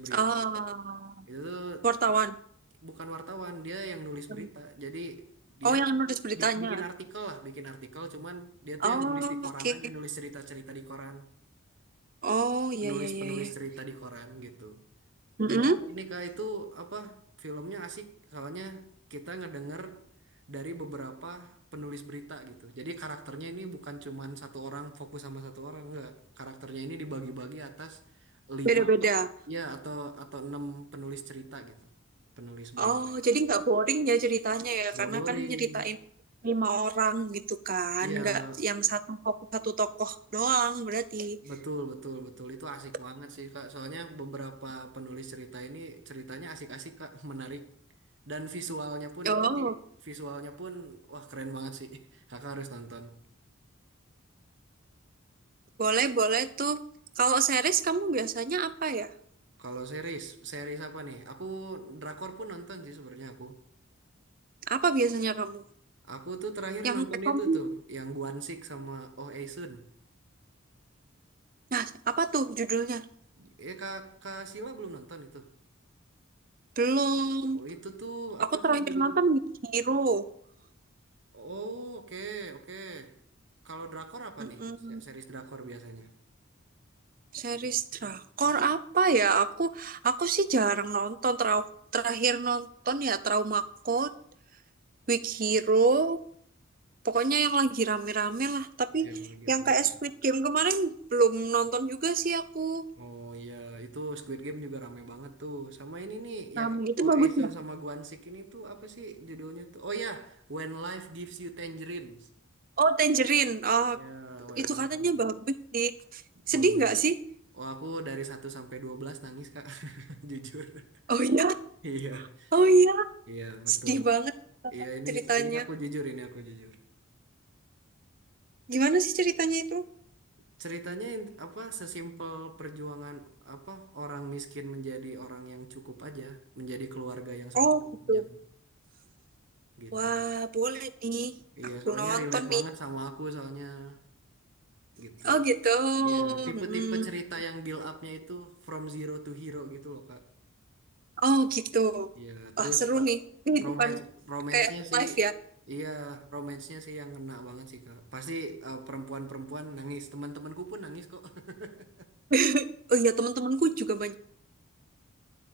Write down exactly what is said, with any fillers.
berita. Oh, Itu tuh wartawan. Bukan wartawan, dia yang nulis berita. Jadi dia oh, yang nulis beritanya. Bikin artikel lah, bikin artikel, cuman dia tuh oh, yang nulis di koran, okay. kan, nulis cerita-cerita di koran. Oh iya iya iya. Nulis cerita di koran gitu. Mm-hmm. Ini kak itu apa? Filmnya asik, soalnya kita ngedenger dari beberapa penulis berita gitu. Jadi karakternya ini bukan cuman satu orang fokus sama satu orang, enggak. Karakternya ini dibagi-bagi atas lima, beda-beda. Ya atau atau enam penulis cerita gitu. Penulis berita. Oh, jadi nggak boring ya ceritanya ya, gak karena boring. Kan nyeritain lima orang gitu kan, nggak ya. Yang satu fokus satu tokoh doang berarti. Betul betul betul, itu asik banget sih kak. Soalnya beberapa penulis cerita ini ceritanya asik-asik kak, menarik. Dan visualnya pun oh. visualnya pun wah keren banget sih, kakak harus nonton. Boleh boleh tuh. Kalau series kamu biasanya apa ya? Kalau series series apa nih? Aku drakor pun nonton sih sebenarnya aku. Apa biasanya kamu? Aku tuh terakhir yang nonton itu tuh yang Gwansik sama Oh Aesun. Nah apa tuh judulnya? Ya kak, kak Sila belum nonton itu? Belum. Oh, itu tuh aku terakhir nonton Hero. Oh oke okay, oke okay. Kalau drakor apa mm-hmm. nih? Series drakor biasanya? Series drakor apa ya? Aku aku sih jarang nonton. Ter- terakhir nonton ya Trauma Code, Weak Hero. Pokoknya yang lagi rame-rame lah. Tapi ya, yang kayak Squid Game kemarin belum nonton juga sih aku. Oh iya, itu Squid Game juga rame banget tuh. Sama ini nih yang itu bagus ya? Sama Gwansik ini tuh apa sih judulnya tuh? Oh ya, When Life Gives You Tangerines. Oh Tangerine. Oh ya, itu katanya bagus sih. Sedih nggak sih? Oh aku dari satu sampai dua belas nangis kak. Jujur. Oh iya? Iya. Oh iya? Iya betul. Sedih banget iya, ini, ceritanya. Ini aku jujur, ini aku jujur. Gimana sih ceritanya itu? Ceritanya apa? Sesimpel perjuangan apa? Orang miskin menjadi orang yang cukup aja, menjadi keluarga yang cukup. Oh gitu. Gitu. Wah boleh nih. Iya, aku nonton nih. Banget sama aku soalnya. Gitu. Oh gitu. Ya, tipe-tipe hmm. cerita yang build up-nya itu from zero to hero gitu loh kak. Oh gitu. Iya. Wah seru nih. Ini bukan kayak live ya? Iya, romansnya sih yang kena banget sih kak. Pasti uh, perempuan-perempuan nangis, teman-temanku pun nangis kok. Oh iya teman-temanku juga banyak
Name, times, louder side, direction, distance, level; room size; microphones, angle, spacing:
voice 1, 0.1-1.3 1.8-2.4 4.4-4.5 5.6-6.8 8.8-9.7 12.2-13.5 15.4-15.8 28.6-29.3 32.8-36.0 36.4-41.4 49.2-49.7 55.8-56.8 57.2-59.1 64.7-65.6 66.8-67.6 71.7-73.1 76.8-77.6 78.4-80.2 84.4-85.0 87.3-91.6 91.9-94.1 95.1-96.2 97.0-99.1 99.5-102.9 106.6-107.5 112.8-114.0 114.6-116.2 116.5-117.2 121.1-121.6 122.5-123.1 123.7-124.3 125.1-125.6 128.7-129.9 137.5-137.8 138.1-138.2 139.9-141.4 141.9-142.6 145.2-147.0 151.2-152.1 152.6-153.2 153.5-154.0 154.5-155.3 162.3-164.2, right 4 dB, 40° right, 0.7 m, -27 dB
voice 2, 1.3-2.2 2.8-6.0 6.3-11.3 12.8-14.8 15.4-20.0 20.5-29.1 29.5-31.9 32.4-33.1 34.9-35.9 38.0-38.6 41.4-47.7 48.3-49.8 50.0-53.2 59.6-63.6 66.1-69.9 73.4-75.5 77.5-79.3 81.3-83.2 83.6-84.6 84.9-86.1 99.0-99.9 103.0-112.3 113.9-115.3 116.5-116.8 117.6-120.9 121.2-121.3 121.8-122.5 123.3-124.1 124.7-126.8 130.6-137.8 138.0-138.2 139.8-140.2 141.6-144.0 145.0-145.4 146.0-150.3 152.2-153.1 153.6-155.2 155.7-162.1, right 3 dB, 60° right, 1.3 m, -40 dB
11.5 x 7.9 x 6.7 m
head